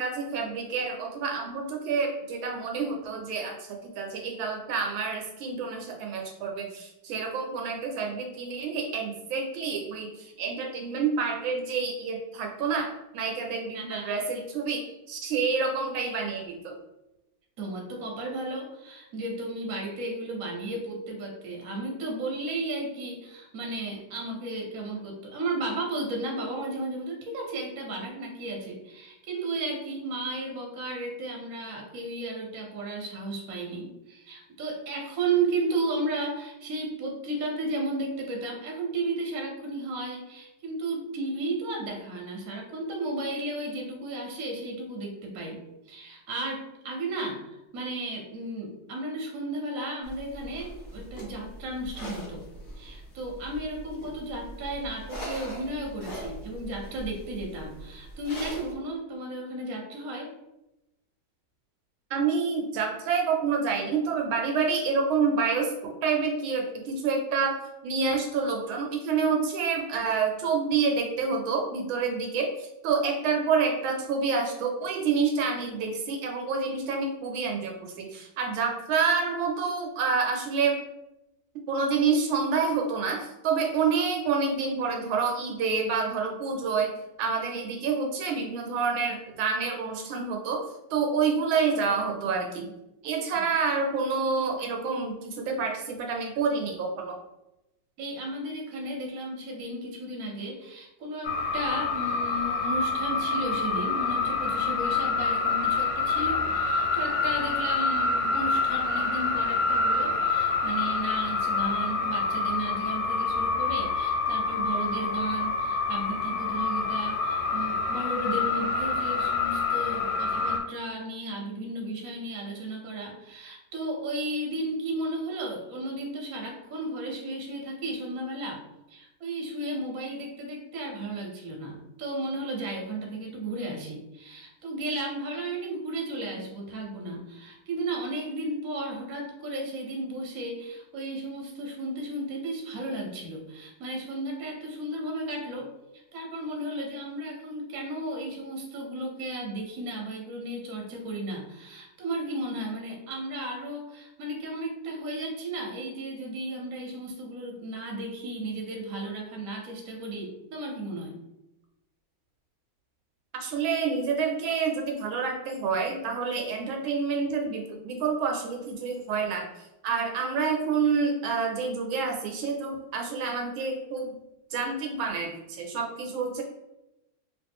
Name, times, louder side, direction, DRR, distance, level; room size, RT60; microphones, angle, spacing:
voice 1, 0.0-16.8 62.1-80.8 81.7-92.7 93.0-97.2 163.3-174.1 174.5-176.4, right 5 dB, 80° right, 2 dB, 1.3 m, -28 dB
voice 2, 13.7-14.4 17.6-45.6 45.9-52.4 52.8-60.3 98.0-128.6 128.9-145.7 145.9-161.2, right 2 dB, 55° right, 0 dB, 1.0 m, -34 dB
sound 1, 50.0-58.7, equal, 50° left, 0.5 m, -41 dB
sound 2, 101.2-120.6, left 4 dB, 85° left, 1.4 m, -27 dB
3.1 x 2.7 x 3.5 m, 0.93 s
omnidirectional pair, 2.2 m